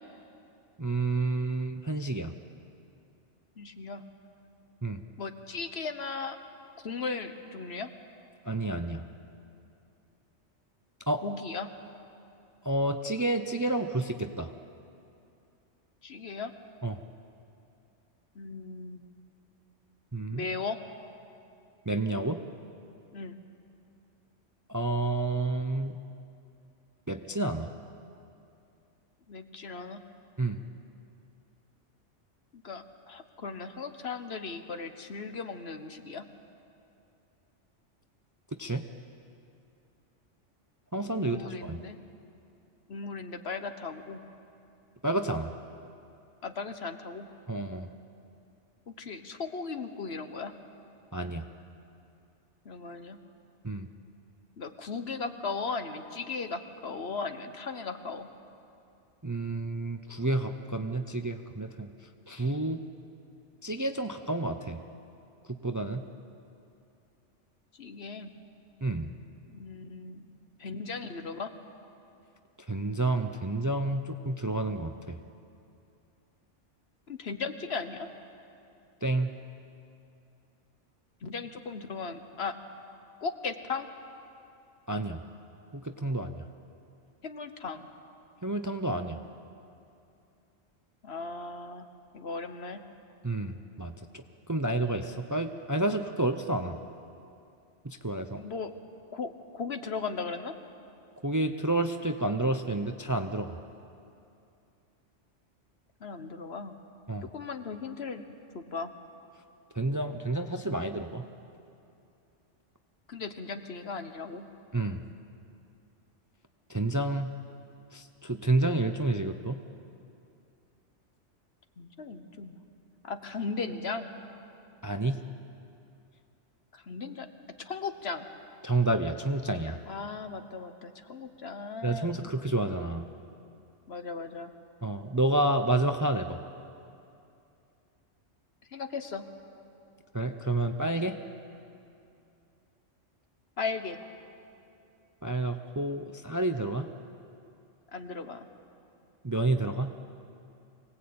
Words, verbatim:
음, 한식이야. 한식이요? 음, 뭐 찌개나 국물 종류요? 아니야, 아니야. 어, 고기요? 어, 찌개, 찌개라고 볼 수 있겠다. 찌개요? 어, 음, 음, 매워? 맵냐고? 음, 어, 맵진 않아. 맵질 않아? 음, 그러니까 하- 그러면 한국 사람들이 이거를 즐겨 먹는 음식이야? 그치? 한국 사람들 이거 다 좋아해. 국물인데? 국물인데 빨갛다고? 빨갛지 않아. 아, 빨갛지 않다고? 어, 어, 혹시 소고기 묵국 이런 거야? 아니야. 이런 거 아니야? 음, 그러니까 국에 가까워? 아니면 찌개에 가까워? 아니면 탕에 가까워? 음, 국에 가깝냐, 찌개에 가깝냐, 다- 국, 찌개에 좀 가까운 것 같아. 국보다는. 찌개, 음, 음, 된장이 들어가? 된장, 된장 조금 들어가는 것 같아. 그럼 된장찌개 아니야? 땡. 된장이 조금 들어간, 아, 꽃게탕? 아니야. 꽃게탕도 아니야. 해물탕. 해물탕도 아니야. 아, 이거 어렵네. 음, 맞아. 조금 난이도가 있어. 아니, 아니 사실 그렇게 어렵지도 않아. 솔직히 말해서. 뭐, 고, 고기 들어간다 그랬나? 고기 들어갈 수도 있고 안 들어갈 수도 있는데 잘 안 들어가. 잘 안 들어가. 어. 조금만 더 힌트를 줘봐. 된장, 된장 사실 많이 들어가. 근데 된장찌개가 아니라고? 음. 된장, 저 된장이 일종이지, 이것도. 된장이 좀, 아, 강된장? 아니, 강된장? 아, 청국장. 정답이야. 청국장이야. 아, 맞다, 맞다. 내가 청국장. 청국장 그렇게 좋아하잖아. 맞아, 맞아. 어, 너가 마지막 하나 내봐. 생각했어. 그래? 그러면 빨개? 빨개. 빨갛고 쌀이 들어가? 안 들어가. 면이 들어가?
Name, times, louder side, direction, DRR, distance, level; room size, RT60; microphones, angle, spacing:
voice 1, 0.8-2.3 4.8-5.0 8.4-9.1 11.1-11.2 12.6-14.5 16.8-17.0 20.1-20.4 21.9-22.4 24.7-26.0 27.1-27.7 30.4-30.6 38.6-38.9 40.9-41.8 45.0-45.5 47.5-47.9 51.1-51.5 53.6-53.9 59.2-61.9 62.3-62.8 63.6-64.8 65.5-66.1 68.8-69.1 72.7-75.2 79.0-79.3 84.9-85.2 85.7-86.4 88.4-89.2 93.2-96.8 97.8-98.4 101.2-103.6 107.1-107.3 109.7-111.2 114.7-115.0 116.7-117.3 117.9-119.6 124.8-125.2 128.6-129.8 131.8-133.1 134.8-136.4 140.1-141.2 145.2-146.9 149.2-150.0, right 2 dB, 20° right, 7 dB, 0.6 m, -30 dB
voice 2, 3.6-4.0 5.2-6.4 6.8-7.9 11.2-11.7 16.0-16.5 18.3-19.0 20.3-20.8 23.1-23.3 29.3-30.0 32.5-36.2 41.1-42.0 42.9-44.2 46.4-47.3 48.9-50.5 52.6-53.2 54.6-58.3 67.7-68.3 69.5-70.3 70.6-71.5 77.1-78.1 81.2-82.6 83.2-83.9 87.2-87.9 91.0-91.9 92.1-92.8 98.3-98.7 99.1-100.5 106.0-106.8 107.2-108.2 108.5-108.9 113.1-114.5 121.8-122.6 123.0-124.1 126.7-127.3 127.6-128.3 129.9-132.2 133.9-134.5 138.7-139.3 143.6-144.0 147.9-148.5, left 4 dB, 60° left, 8 dB, 1.3 m, -37 dB
24.5 x 18.5 x 8.7 m, 2.6 s
omnidirectional pair, 1.2 m